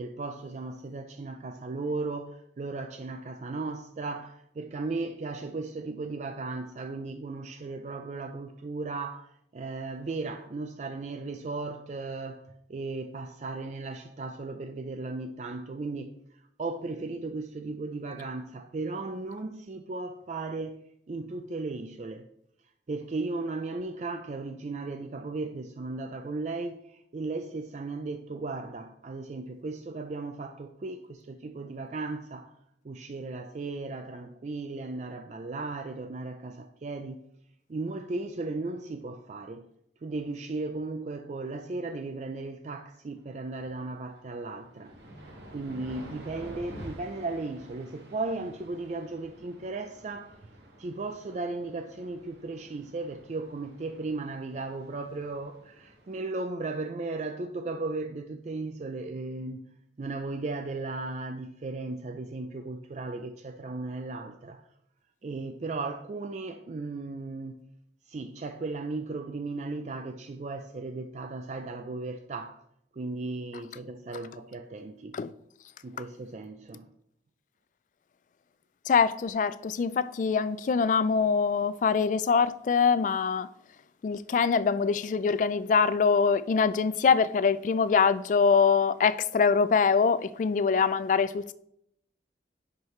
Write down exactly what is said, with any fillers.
del posto, siamo stati a cena a casa loro, loro a cena a casa nostra, perché a me piace questo tipo di vacanza, quindi conoscere proprio la cultura eh, vera, non stare nel resort eh, e passare nella città solo per vederla ogni tanto, quindi ho preferito questo tipo di vacanza, però non si può fare in tutte le isole, perché io ho una mia amica che è originaria di Capoverde, sono andata con lei e lei stessa mi ha detto: guarda, ad esempio questo che abbiamo fatto qui, questo tipo di vacanza, uscire la sera tranquille, andare a ballare, tornare a casa a piedi, in molte isole non si può fare. Tu devi uscire comunque con la sera, devi prendere il taxi per andare da una parte all'altra, quindi dipende, dipende dalle isole. Se poi è un tipo di viaggio che ti interessa, ti posso dare indicazioni più precise, perché io come te prima navigavo proprio nell'ombra, per me era tutto Capoverde, tutte isole, e non avevo idea della differenza, ad esempio culturale, che c'è tra una e l'altra. E però alcune mh, sì, c'è quella microcriminalità che ci può essere dettata, sai, dalla povertà, quindi c'è da stare un po' più attenti in questo senso. Certo, certo, sì, infatti anch'io non amo fare i resort, ma il Kenya abbiamo deciso di organizzarlo in agenzia perché era il primo viaggio extraeuropeo e quindi volevamo andare sul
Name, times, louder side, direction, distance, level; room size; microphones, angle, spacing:
voice 1, 0.0-22.3 22.9-32.6 32.8-37.3 37.7-39.7 40.0-44.9 45.5-50.4 50.8-59.7 60.0-64.6 65.2-67.6 68.1-72.6 72.9-75.2 75.8-76.9, right 3 dB, 40° right, 0.4 m, -36 dB
sound 1, 43.2-43.3 43.5-56.2, equal, 75° right, 1.5 m, -49 dB
voice 2, 78.9-83.5 84.0-91.5, left 5 dB, 45° left, 0.3 m, -24 dB
10.5 x 4.6 x 3.2 m
head